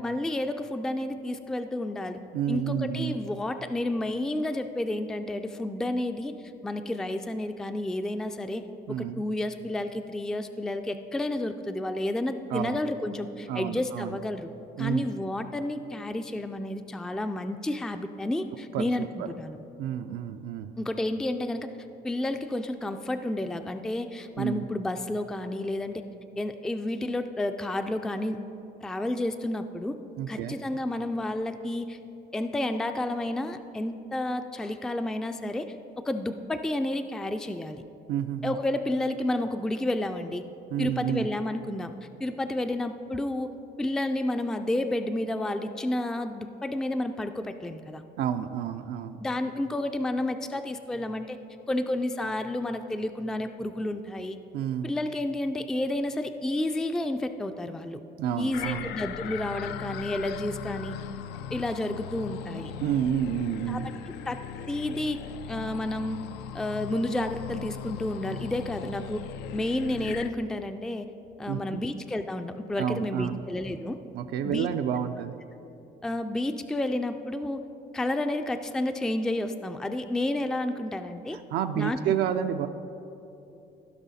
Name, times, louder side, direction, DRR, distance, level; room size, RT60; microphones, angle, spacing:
voice 1, 0.0-2.2 2.5-6.3 6.6-14.5 14.8-19.6 20.8-21.7 22.0-26.0 26.4-28.4 28.8-29.9 30.3-32.0 32.3-37.8 38.4-40.4 40.8-41.9 42.2-43.5 43.8-48.0 49.2-51.4 51.7-54.4 54.8-58.0 58.4-61.0 61.5-62.7 63.7-63.8 64.3-64.4 64.7-65.2 65.5-66.2 66.5-69.2 69.5-71.1 71.4-74.0 74.4-74.7 76.0-77.6 77.9-81.4 81.7-82.2, left 1 dB, 5° left, 8 dB, 0.3 m, -31 dB
voice 2, 2.3-3.2 8.9-9.2 12.5-12.8 13.5-14.2 14.8-15.1 18.7-18.9 19.2-19.3 19.8-20.8 24.4-24.6 30.2-30.6 38.1-38.5 40.7-41.3 48.2-49.2 54.5-54.9 58.2-58.9 62.8-63.9 71.5-71.8 72.8-73.4 74.1-75.3 81.3-82.7, right 9 dB, 75° right, 7 dB, 0.4 m, -29 dB
sound 1, 58.5-70.3, left 8 dB, 80° left, 0.4 m, -38 dB
15.5 x 5.6 x 4.1 m, 2.8 s
cardioid pair, 110°, 17 cm